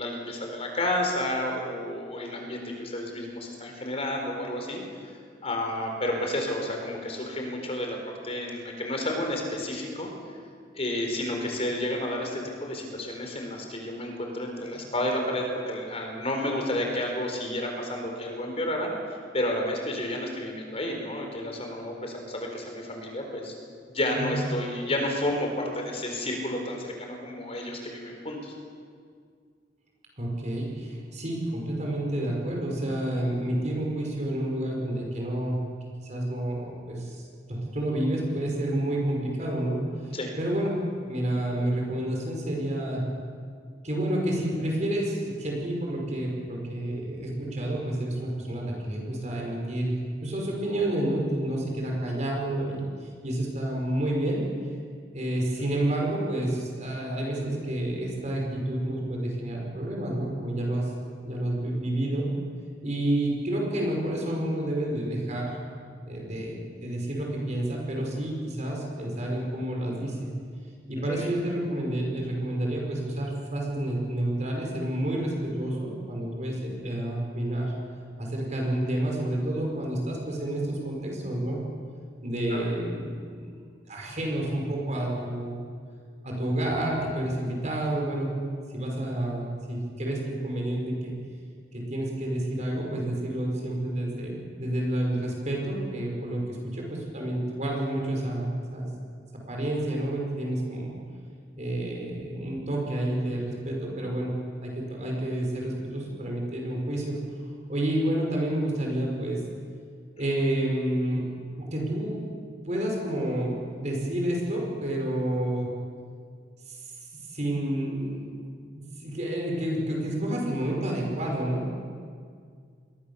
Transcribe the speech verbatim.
la limpieza de la casa, o o el ambiente que ustedes mismos están generando, o algo así. Ah, pero, pues, eso, o sea, como que surge mucho de la parte en la que no es algo en específico, eh, sino que se llegan a dar este tipo de situaciones en las que yo me encuentro entre la espada y la pared, porque al al no me gustaría que algo siguiera pasando, que algo empeorara, pero a la vez, pues, yo ya no estoy viviendo ahí, ¿no? Quieras o no, pues, a pesar de que sea mi familia, pues, ya no estoy ya no formo parte de ese círculo tan cercano como ellos que viven juntos. Okey. Sí, completamente de acuerdo. O sea, emitir un juicio en un lugar donde que no que quizás no, pues, donde tú no vives puede ser muy complicado, ¿no? Sí, Pero bueno, mira, mi recomendación sería que bueno, que si prefieres, si a ti por lo que por lo que he escuchado, pues eres una persona a la que le gusta emitir, pues, sus opiniones, ¿no? Te no se queda callado y y eso está muy bien. Eh, sin embargo, pues, ah, hay veces que esta actitud nos puede generar problemas, ¿no? Como ya lo has ya lo has vi vivido. Y creo que no por eso uno debe de dejar, eh, de de decir lo que piensa, pero sí quizás pensar en cómo las dice. Y para eso yo okey, te recomendé te recomendaría, pues, usar frases neu neutrales, ser muy respetuoso cuando tú vayas, eh, a opinar acerca de un tema, sobre todo cuando estás, pues, en estos contextos, ¿no? De, claro, mm, ajenos un poco a tu a tu hogar, que tú eres invitado, bueno, si vas a si crees que es conveniente que que tienes que decir algo, pues decirlo siempre desde desde la el respeto, que por lo que escuché, pues tú también guardas mucho esa esas esa apariencia, ¿no? Tienes como, eh, un toque ahí de respeto, pero bueno, hay que to hay que ser respetuoso para emitir un juicio. Oye, y bueno, también me gustaría, pues, em, que tú puedas como decir esto, pero sin sí que que que que escojas el momento adecuado, ¿no?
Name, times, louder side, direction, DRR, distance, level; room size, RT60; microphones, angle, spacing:
voice 1, 0.0-8.0 8.2-10.1 10.7-23.6 23.9-28.5 40.1-40.3 71.1-71.3 82.5-82.6, left 1 dB, 35° left, 2 dB, 4.4 m, -31 dB
voice 2, 30.2-35.6 36.0-40.8 41.1-43.0 43.8-54.5 55.1-60.9 61.2-62.3 62.8-65.5 66.1-70.3 70.9-77.7 78.2-81.6 82.2-83.6 83.9-85.6 86.2-88.3 88.7-91.1 91.7-98.9 99.5-100.9 101.6-104.3 104.6-107.2 107.7-109.4 110.2-111.3 111.7-112.2 112.7-115.7 116.7-116.9 117.3-118.4 118.7-121.7, right 1 dB, 40° right, -1 dB, 5.4 m, -29 dB
29.5 x 22.0 x 7.1 m, 2.1 s
head